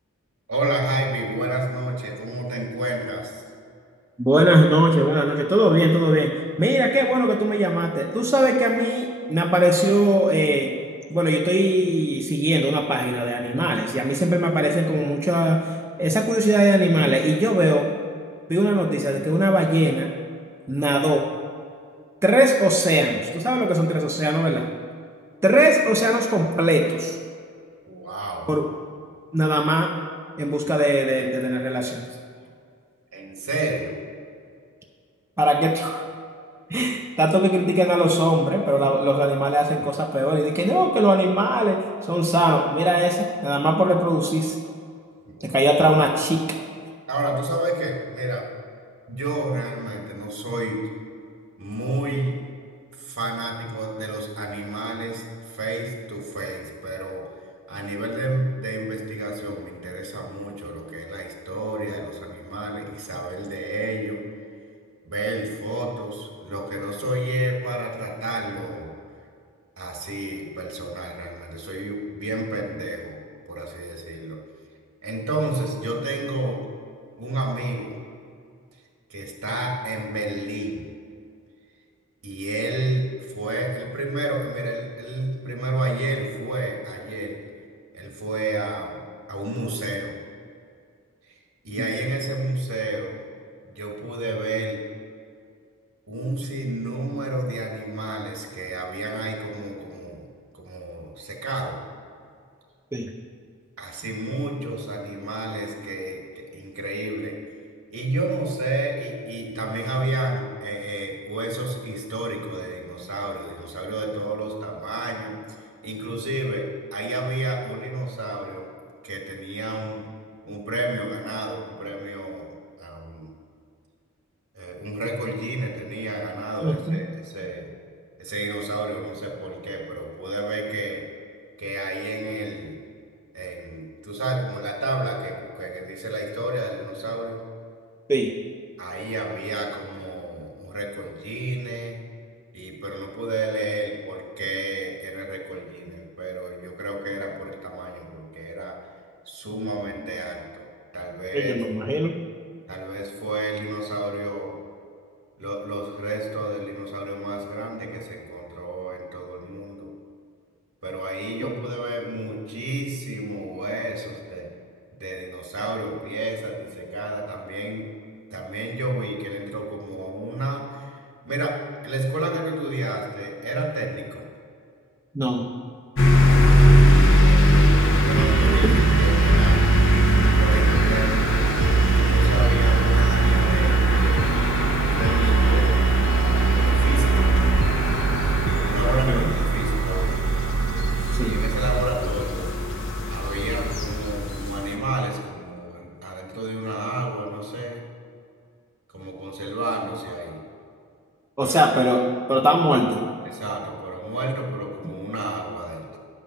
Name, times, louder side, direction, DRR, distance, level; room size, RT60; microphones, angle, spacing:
voice 1, 0.5-3.4 27.9-28.5 33.1-33.9 45.3-45.6 47.1-48.5 49.1-50.9 51.6-52.4 53.0-57.3 57.7-64.2 65.0-68.9 69.8-73.2 73.5-74.4 75.0-76.6 77.2-77.9 79.1-80.9 82.2-87.4 87.9-89.0 89.3-90.2 91.6-93.2 93.6-94.8 96.1-100.3 100.5-101.8 103.8-107.4 107.9-115.4 115.8-118.7 119.0-120.1 120.4-123.3 124.5-127.7 128.2-131.0 131.6-132.7 133.3-137.4 138.8-142.0 142.5-148.8 149.3-150.7 150.9-151.6 152.7-154.6 155.4-159.9 160.8-164.5 165.0-167.9 168.3-171.0 171.3-171.6 171.8-174.2 176.3-179.7 180.2-181.4 181.9-184.3 184.8-185.8 186.4-187.3 188.5-190.2 191.2-192.5 193.1-197.8 198.9-200.4 201.4-201.6 203.2-206.0, right 2 dB, 70° right, 1 dB, 1.7 m, -30 dB
voice 2, 4.2-10.7 11.1-17.9 18.5-20.1 20.7-21.2 22.2-24.6 25.4-27.2 28.5-28.6 29.3-29.9 30.4-32.0 35.4-36.0 36.7-44.6 45.4-46.4 102.9-103.1 126.6-127.0 138.1-138.3 151.3-152.1 175.1-175.5 178.6-178.9 189.1-189.3 191.1-191.3 201.4-203.0, right 1 dB, 10° right, 2 dB, 0.6 m, -20 dB
sound 1, 176.0-194.7, left 1 dB, 60° left, 1.1 m, -21 dB
sound 2, 178.2-191.9, right 6 dB, 90° right, 0.4 m, -22 dB
10.0 x 5.5 x 6.8 m, 2.2 s
head